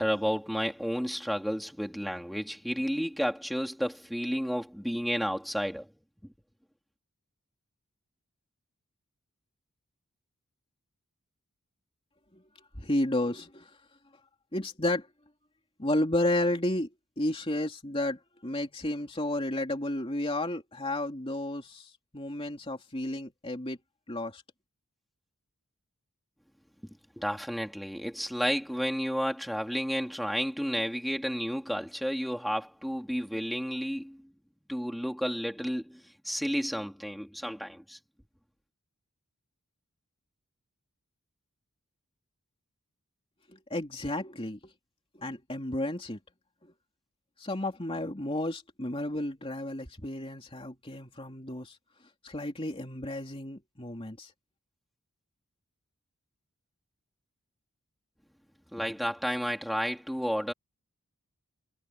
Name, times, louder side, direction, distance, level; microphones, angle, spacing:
voice 1, 0.0-5.9 27.2-34.2 34.7-38.0 58.7-60.5, equal, ahead, 3.6 m, -31 dB
voice 2, 12.8-13.7 14.5-15.1 15.8-16.9 17.2-23.8 24.1-24.4 43.7-44.6 45.2-46.2 47.4-51.7 52.2-54.3, left 1 dB, 25° left, 3.0 m, -32 dB
head